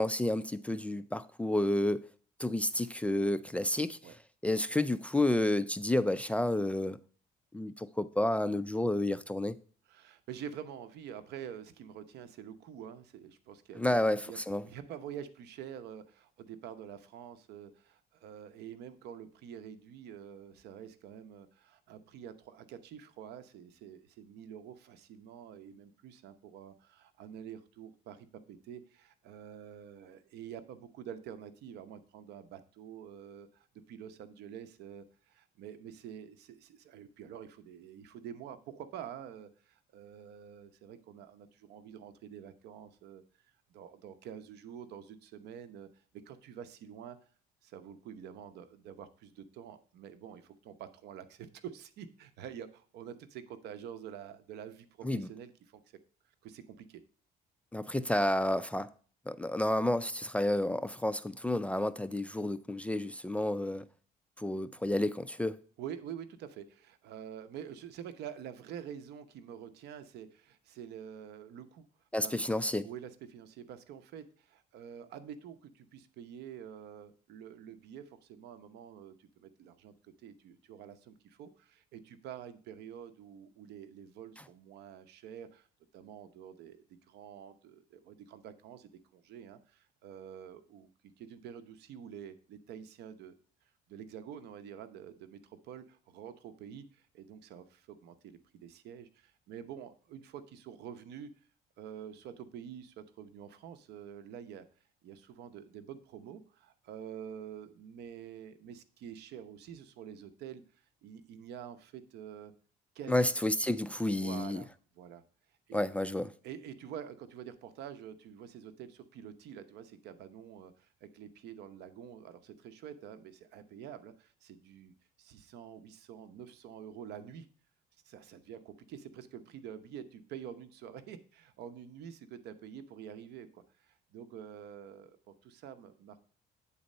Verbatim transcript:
aussi un petit peu du parcours, heu, touristique, heu, classique. Ouais. Est-ce que du coup, heu, tu dis: «Ah bah tiens, heu, mmh, pourquoi pas un autre jour, heu, y retourner?» Mais j'ai vraiment envie. Après, heu, ce qui me retient, c'est le coût, hein. C'est je pense qu'il y a il y a Ouais, ouais, il y a forcément. il y a pas voyage plus cher, heu, au départ de la France, heu heu et même quand le prix est réduit, heu, ça reste quand même, heu, un prix à trois à quatre chiffres, quoi, hein. C'est c'est c'est mille euros facilement et même plus, hein, pour un un aller-retour Paris-Papeete, heu et il y a pas beaucoup d'alternatives à moins de prendre un bateau, heu, depuis Los Angeles, heu, mais mais c'est c'est c'est ça et puis alors il faut des il faut des mois. Pourquoi pas, hein, heu Heu, c'est vrai qu'on a on a toujours envie de rentrer des vacances, heu, dans dans quinze jours, dans une semaine, heu, mais quand tu vas si loin, ça vaut le coup évidemment de d'avoir plus de temps. Mais bon, il faut que ton patron l'accepte aussi. Hein, il y a on a toutes ces contingences de la de la vie Oui, b professionnelle qui font que c'est que c'est compliqué. après tu as enfin, no no normalement, si tu travailles, heu, en France comme tout le monde, normalement, tu as des jours de congé justement, heu, pour, heu, pour y aller quand tu veux. Oui, oui, oui, tout à fait. Heu, mais c'est c'est vrai que la la vraie raison qui me retient, c'est c'est le le coût. L'aspect Parce financier. Oui, l'aspect financier. Parce qu'en fait, heu, admettons que tu puisses payer, heu, le le billet, forcément, à un moment, heu, tu peux mettre de l'argent de côté et tu tu auras la somme qu'il faut et tu pars à une période où où les les vols sont moins chers, notamment en dehors des des grandes, des ouais, des grandes vacances et des congés, hein, heu, ou qui qui est une période aussi où les les Tahitiens de de l'Hexagone, on va dire, hein, de, de métropole, rentrent au pays et donc ça fait augmenter les prix des sièges. Mais bon, une fois qu'ils sont revenus, euh, soit au pays, soit revenus en France, euh, là, il y a, il y a souvent de- des bonnes promos. Euh, mais, mais ce qui est cher aussi, ce sont les hôtels. Il, il n'y a en fait euh, Ouais, c'est quasi... touristique, du coup, il Voilà, voilà. Et, ouais, ouais, je vois. et, et tu vois, quand tu vois des reportages, tu vois ces hôtels sur pilotis, là, tu vois, ces cabanons euh, avec les pieds dans le lagon. Alors, c'est très chouette, hein, mais c'est impayable, hein. C'est du six cents, huit cents, neuf cents euros la nuit. Ça, ça devient compliqué. C'est presque le prix d'un billet. Tu payes en une soirée, en une nuit, ce que tu as payé pour y arriver, quoi. Donc, euh, bon, tout ça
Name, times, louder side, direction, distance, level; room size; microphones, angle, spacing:
voice 1, 0.0-2.0 2.4-4.0 4.4-7.0 7.5-9.6 13.8-14.6 55.0-55.3 57.7-58.9 59.3-63.8 64.4-65.6 72.1-72.9 113.1-114.6 115.7-116.3, left 1 dB, 10° left, 0.3 m, -30 dB
voice 2, 9.9-14.0 14.3-14.4 14.6-43.2 43.7-45.9 46.3-47.2 47.6-56.0 56.4-57.0 65.8-71.9 72.2-72.3 72.8-85.7 85.9-86.8 87.1-90.9 91.2-93.3 93.9-101.3 101.8-104.6 105.0-110.6 111.0-112.5 112.9-113.3 114.2-115.2 115.7-115.8 116.4-124.9 125.2-127.5 128.0-136.2, right 9 dB, 80° right, 0.8 m, -47 dB
8.6 x 4.1 x 5.4 m
cardioid pair, 110°, 17 cm